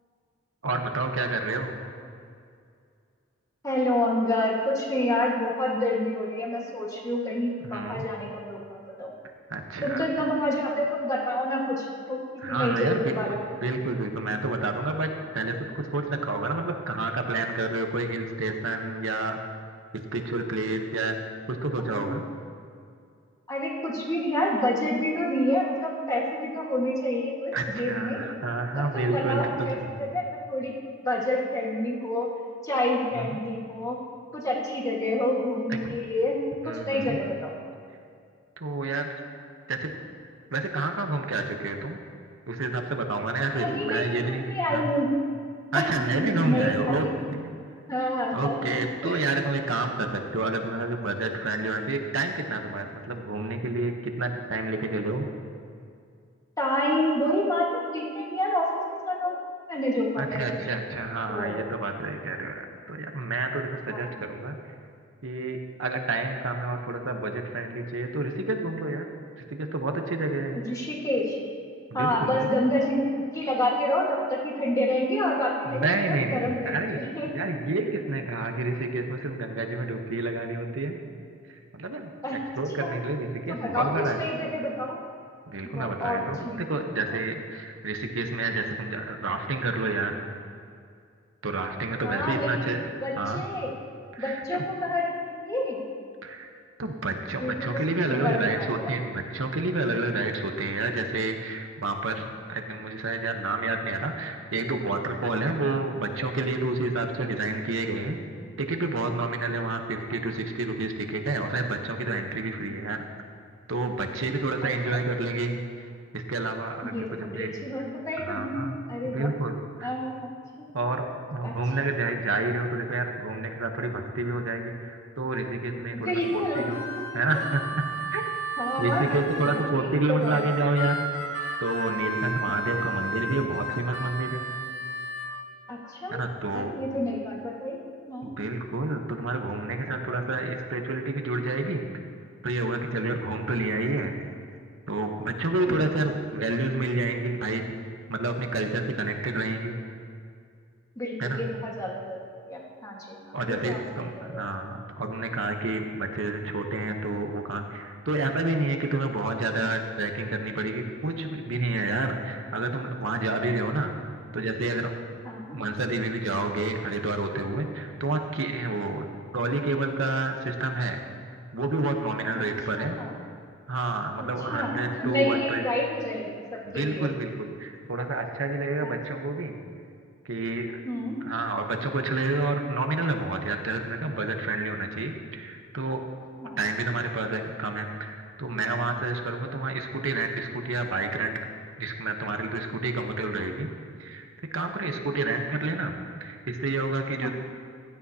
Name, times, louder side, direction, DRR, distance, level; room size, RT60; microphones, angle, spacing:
voice 1, 0.6-1.8 7.6-8.0 9.5-10.0 12.4-13.2 13.6-19.4 19.9-21.1 21.5-22.2 27.5-29.7 33.1-33.3 35.9-36.0 36.6-37.2 38.6-39.1 39.7-39.9 40.5-42.0 42.5-44.4 44.7-44.9 45.7-47.5 48.3-55.3 60.2-62.6 62.9-64.6 65.2-69.0 69.5-70.6 71.9-72.5 75.7-81.0 81.5-84.3 85.5-90.2 91.4-92.8 93.2-93.4 94.2-94.6 96.2-96.5 96.8-108.2 108.6-113.1 113.7-115.9 116.1-117.5 118.2-118.8 119.0-119.9 120.7-121.0 121.3-126.8 127.1-128.3 128.8-131.0 131.6-134.4 136.1-136.7 138.2-141.9 142.4-144.2 144.9-147.6 148.1-149.8 151.2-151.4 153.3-163.9 164.3-164.9 165.5-169.1 169.3-171.0 171.5-173.0 173.7-175.6 176.6-179.6 180.2-180.8 181.2-186.0 186.6-191.3 191.8-193.7 194.0-194.3 194.5-197.3, right 2 dB, 90° right, 5 dB, 1.0 m, -29 dB
voice 2, 3.6-9.1 9.8-12.2 12.5-13.5 21.8-22.1 23.5-28.3 28.7-32.3 32.6-34.0 34.3-36.4 36.6-37.5 43.5-45.1 45.7-47.1 47.9-49.2 56.6-59.3 59.7-60.6 61.3-61.6 63.9-64.0 70.5-71.4 71.9-77.3 82.2-82.4 82.8-83.0 83.5-85.0 85.6-86.6 87.1-87.2 92.0-92.7 93.0-93.7 94.2-95.8 97.4-97.7 98.1-98.9 114.6-114.7 116.8-118.6 118.9-119.3 119.8-120.3 120.6-120.7 121.4-121.6 125.9-126.6 127.1-127.4 128.6-130.4 132.5-132.8 135.7-136.2 136.5-137.8 138.1-138.3 145.6-146.0 150.9-154.4 165.2-165.6 172.8-173.1 174.5-177.1 178.8-178.9 180.8-181.2 186.4-186.6 197.2-197.3, left 1 dB, 15° left, -2 dB, 1.7 m, -29 dB
Harmonica, 126.2-129.7 130.2-135.3, right 1 dB, 40° left, 2.6 m, -33 dB
15.5 x 12.0 x 2.9 m, 2.3 s
head